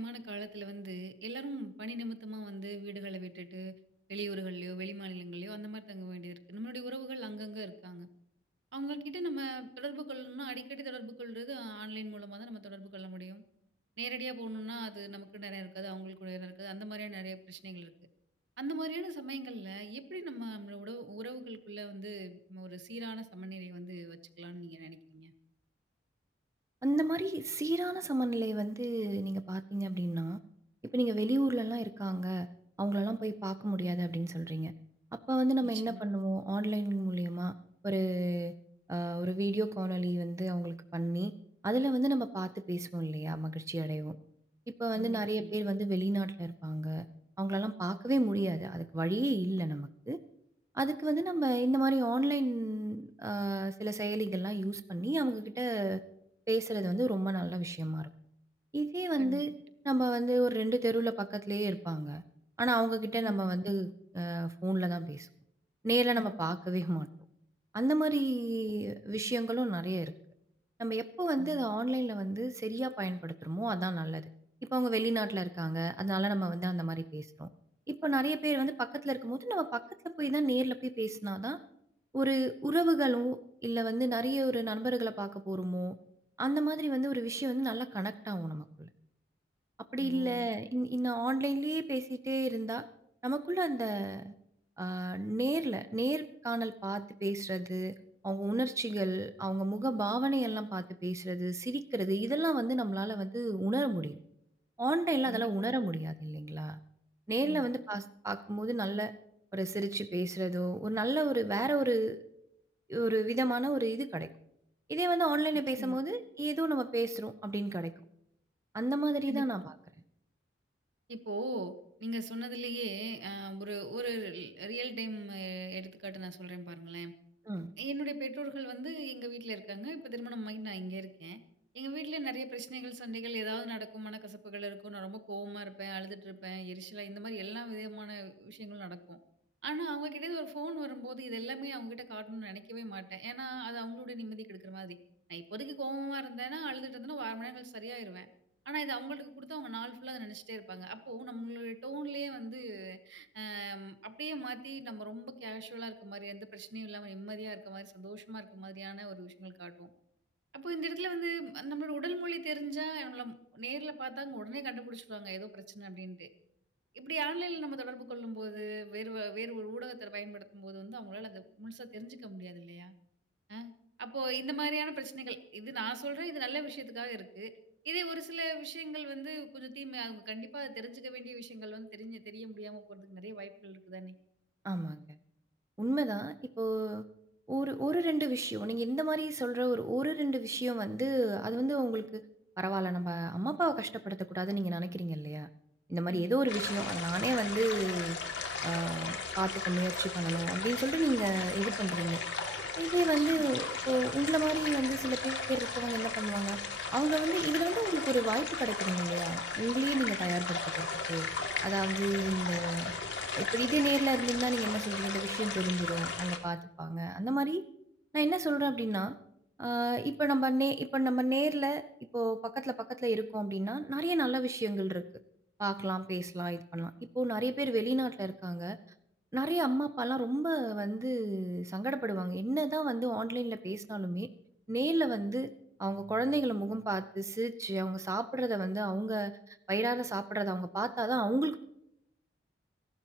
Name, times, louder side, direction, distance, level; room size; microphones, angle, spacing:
voice 1, 0.0-3.7 4.1-8.1 8.7-13.4 14.0-17.9 18.6-25.3 35.6-36.0 44.9-45.5 59.2-59.4 63.2-63.3 66.2-66.3 71.3-71.7 90.0-90.5 105.2-105.5 107.4-107.6 115.8-116.0 119.3-119.5 121.1-121.7 122.0-127.1 127.6-131.4 131.7-139.2 139.6-145.0 145.3-148.3 148.6-159.9 160.5-166.3 166.9-172.9 173.5-173.7 174.0-177.5 177.8-184.1 196.1-196.3 203.2-203.5 212.2-212.4, right 3 dB, 75° right, 1.3 m, -40 dB
voice 2, 26.8-30.4 30.9-32.5 32.8-34.7 35.1-37.6 37.8-38.6 38.9-41.3 41.6-44.2 44.7-47.1 47.4-50.2 50.7-56.0 56.5-58.1 58.7-59.5 59.8-62.2 62.6-65.3 65.8-67.1 67.7-70.1 70.8-74.2 74.7-77.5 77.9-81.6 82.1-86.0 86.4-88.9 89.9-92.9 93.2-94.3 94.8-97.9 98.2-104.2 104.8-106.8 107.3-109.1 109.5-112.2 112.9-114.3 114.9-117.9 118.7-119.7 127.5-127.7 184.6-185.0 185.8-187.0 187.5-192.2 192.6-195.5 195.9-198.2 198.6-202.2 202.8-206.6 206.9-211.3 211.6-212.9 213.3-217.6 218.1-219.2 219.6-221.8 222.1-225.1 225.6-228.8 229.3-234.3 234.7-235.5 235.8-241.6, right 1 dB, 15° right, 0.5 m, -32 dB
sound 1, 196.5-216.4, left 4 dB, 80° left, 2.4 m, -36 dB
29.5 x 11.5 x 3.0 m
head